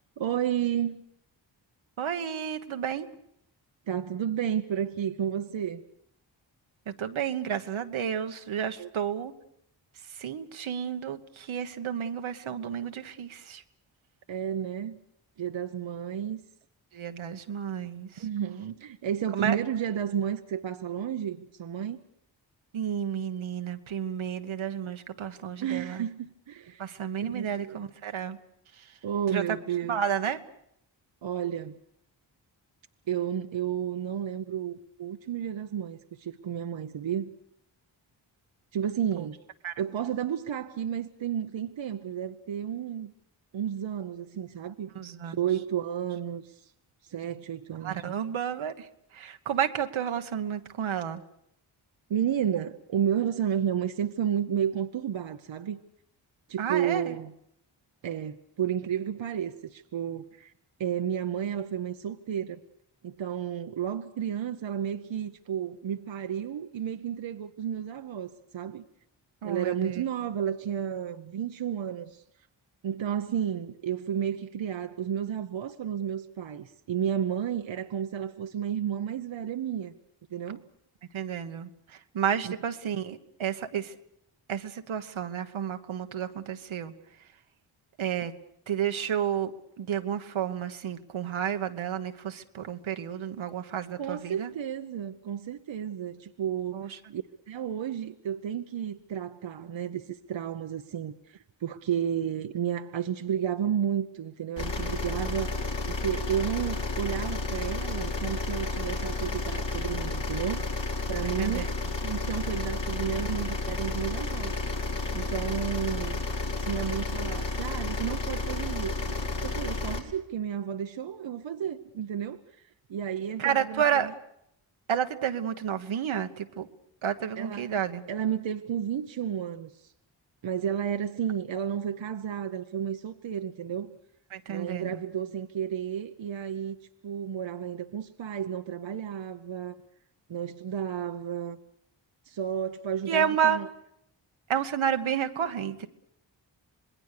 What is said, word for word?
Oi, Oi, tudo bem? tá tudo bem por aqui com você? Eu tô bem, graças a Deus. Já estou sentindo que esse domingo vai ser um domingo difícil. É, né? Dia das Mães. Dia das Mães. Uhum. Esse é o Como primeiro é? dia das mães que você passa longe, com sua mãe? Sim, menina, primeiro dia das mães que eu passo longe dela. Não faço a mínima ideia de como será. Oh, Tu já tá meu acostumada, Deus. né? Olha, eu, eu não lembro o último dia das mães que eu tive com minha mãe, sabia? Tipo assim, Poxa, cara. eu posso até buscar aqui, mas tem, tem tempo, deve ter um, uns anos, assim, sabe? Uns Uns anos. oito anos, sete, oito anos. Caramba, velho. Como é que é o teu relacionamento com ela? Menina, o meu relacionamento com minha mãe sempre foi muito meio conturbado, sabe? Ah, é? Tipo, é, por incrível que pareça, tipo, é, minha mãe, ela foi mãe solteira. Então, logo criança, ela meio que, tipo, me pariu e meio que entregou pros meus avós, sabe? Oh, Ela era meu muito Deus. nova, ela tinha vinte e um anos. Então, assim, eu fui meio que criada. Os meus avós foram os meus pais. E minha mãe era como se ela fosse uma irmã mais velha minha, entendeu? Entendendo. Mas, tipo assim, essa, esse- essa situação, né, a forma como tudo aconteceu, é, te deixou de alguma forma, assim, com raiva dela, nem que fosse por um período, em alguma fase da tua Com vida? certeza, com certeza. Tipo, Poxa, e até hoje eu tenho que tratar, né, desses traumas assim, porque minha, a gente brigava muito, entendeu? A gente brigava porque eu não olhava pra ela como se ela tivesse autoridade sobre mim, entendeu? Pra mim, entender. quem tinha autoridade sobre mim eram os eram os meus avós. Então, se minha mãe falasse, ah, você não pode fazer isso. Eu falei, eu posso sim, porque minha avó deixou, eu vou fazer, entendeu? E aí Cara, entrava tu era. naquela. Ela te teve muito novinha? Tipo, ela teve com que Ela, idade? ela me teve com vinte e um anos. Mas ela era assim, ela não foi casada, ela foi mãe solteira, entendeu? Tô Ela entendendo. engravidou sem querer e aí, tipo, morava ainda com os pais, não trabalhava, não estudava, só, tipo, Que é ajudava uma. com. É um cenário bem recorrente.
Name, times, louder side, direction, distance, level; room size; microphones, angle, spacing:
voice 1, 0.2-1.0 3.9-5.8 8.8-8.9 14.3-15.0 15.4-16.4 18.2-22.0 25.6-26.9 27.2-27.8 29.0-30.0 31.2-31.8 33.1-37.3 38.7-39.4 39.8-43.1 43.5-44.9 45.2-46.7 47.0-48.0 52.1-55.8 56.5-57.3 58.0-60.5 60.8-62.6 63.0-68.8 69.4-72.2 72.8-79.9 80.3-80.6 82.4-82.5 94.0-110.6 111.1-111.8 112.0-114.6 115.1-116.2 116.6-124.1 127.4-129.9 130.4-133.9 134.5-136.8 137.0-139.7 140.3-141.6 142.2-143.7, right 9 dB, 75° right, 1.0 m, -32 dB
voice 2, 2.0-3.1 6.9-9.3 10.2-13.6 16.9-18.2 19.3-19.6 22.7-26.0 26.8-28.4 29.3-29.4 29.9-30.4 39.2-39.3 39.6-39.7 44.9-45.4 47.8-48.9 49.1-51.2 56.6-57.1 69.4-70.0 81.1-81.7 82.1-83.9 84.5-86.9 88.0-88.3 88.7-89.5 89.8-94.5 96.7-96.9 111.2-111.7 123.4-124.1 124.9-126.7 127.0-128.0 134.3-135.0 143.1-143.6 144.5-145.9, right 8 dB, 90° right, 1.3 m, -31 dB
sound 1, 104.6-120.0, left 3 dB, 65° left, 4.2 m, -31 dB
26.5 x 20.5 x 6.7 m
cardioid pair, 55°, 46 cm